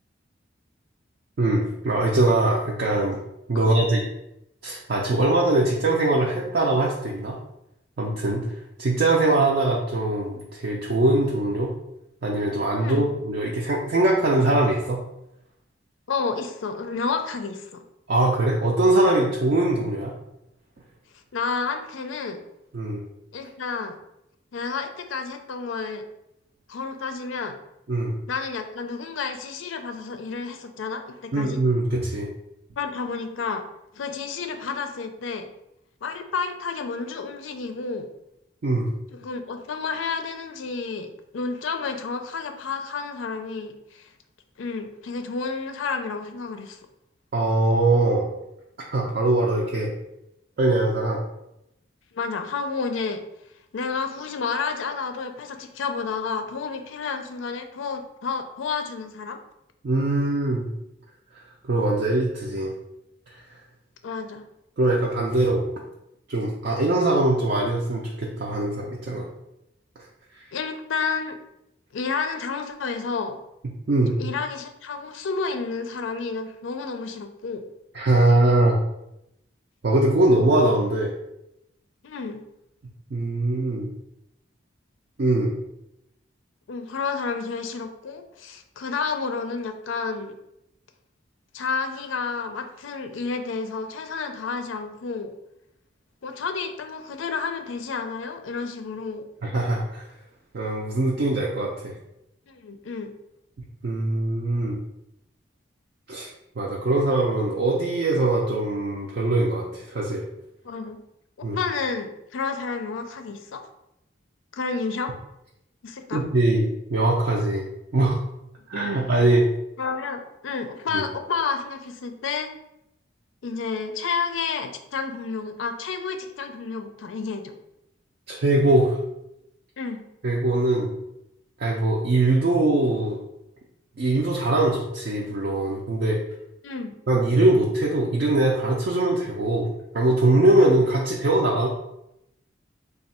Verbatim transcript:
음, 아, 있잖아. 약간, 너, 아, 지금 얼마 전에 직장 생활을 했다라고 할 수도 있나? 아무튼, 직장 생활 하다가 좀 제일 좋은 동료? 아니면 좀 안 좋은 응, 동료? 이렇게 생, 생각하는 사람이 있어? 어, 있어. 명확하게 있어. 아, 그래? 어떤 사람이 좋은 동료야? 나한테는 음, 일단 내가 이때까지 했던 걸 거로 따지면 음, 나는 약간 누군가의 지시를 받아서 일을 했었잖아, 이때까지. 음, 음, 그치. 그렇다 보니까 그 지시를 받았을 때 빠릿빠릿하게 먼저 움직이고 음, 조금 어떤 걸 해야 되는지 논점을 정확하게 파악하는 사람이 음, 되게 좋은 사람이라고 생각을 했어. 어, 바로바로 이렇게 빨리 하는 사람? 맞아. 하고 이제 내가 굳이 말하지 않아도 옆에서 지켜보다가 도움이 필요한 순간에 도, 더 도와주는 사람? 음, 그럼 완전 엘리트지. 맞아. 그럼 약간 반대로 좀, 아, 이런 사람은 좀 아니었으면 좋겠다 하는 사람 있잖아. 일단 일하는 장소에서 음, 일하기 싫다고 숨어 있는 사람이 난 너무너무 싫었고, 아, 아, 근데 그건 너무하다, 근데. 음, 음, 음, 음, 그런 사람이 제일 싫었고, 그 다음으로는 약간 자기가 맡은 일에 대해서 최선을 다하지 않고, 뭐 저기 있던 거 그대로 하면 되지 않아요? 이런 식으로. 어, 무슨 느낌인지 알 것 같아. 음, 음. 음, 맞아. 그런 사람은 어디에서나 좀 별로인 것 같아, 사실. 맞아. 음, 오빠는 그런 사람이 명확하게 있어? 그런 유형? 있을까? 그치, 명확하지. 뭐, 아니, 그러면, 응, 오빠, 음, 오빠가 생각했을 때, 이제 최악의 직장 동료, 아, 최고의 직장 동료부터 얘기해줘. 최고, 응, 최고는, 아니, 뭐, 일도, 일도 잘하면 좋지, 물론. 근데, 응, 난 일을 못해도 일은 내가 가르쳐주면 되고, 아니, 뭐, 동료면은 같이 배워나가.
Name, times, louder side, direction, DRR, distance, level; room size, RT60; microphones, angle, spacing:
voice 1, 1.4-3.2 3.5-4.0 4.6-7.3 8.0-8.5 8.8-11.7 12.2-15.0 18.1-20.1 22.7-23.0 27.9-28.2 31.3-32.3 38.6-38.9 47.3-48.3 48.9-49.9 50.6-51.2 59.8-60.7 61.7-62.7 63.3-63.6 64.8-65.6 66.3-69.3 70.3-70.4 73.9-74.1 77.9-78.7 79.8-81.1 83.1-83.9 85.2-85.5 99.4-100.1 100.5-101.9 103.8-104.8 106.1-106.3 106.6-110.2 111.4-111.6 116.1-117.7 117.9-118.2 118.7-119.5 120.9-121.0 128.3-129.0 130.2-130.9 131.6-133.2 134.0-136.2 137.1-141.7, right 2 dB, 50° right, -2 dB, 0.4 m, -22 dB
voice 2, 12.8-13.1 16.1-17.8 21.3-22.4 23.3-23.9 24.5-26.0 26.7-27.6 28.3-31.6 32.8-33.6 33.9-35.5 36.0-38.1 39.1-44.1 44.6-46.8 52.1-53.2 53.7-59.4 64.0-64.4 70.5-71.4 71.9-73.4 74.2-77.6 82.0-82.4 86.7-90.3 91.5-95.3 96.2-99.3 102.5-103.1 110.6-111.0 111.4-113.6 114.5-115.1 115.8-116.2 118.8-119.0 119.8-122.5 123.4-127.6 129.8-130.0 136.6-137.0, left 5 dB, 80° left, 7 dB, 0.4 m, -30 dB
3.3 x 2.3 x 4.1 m, 0.85 s
head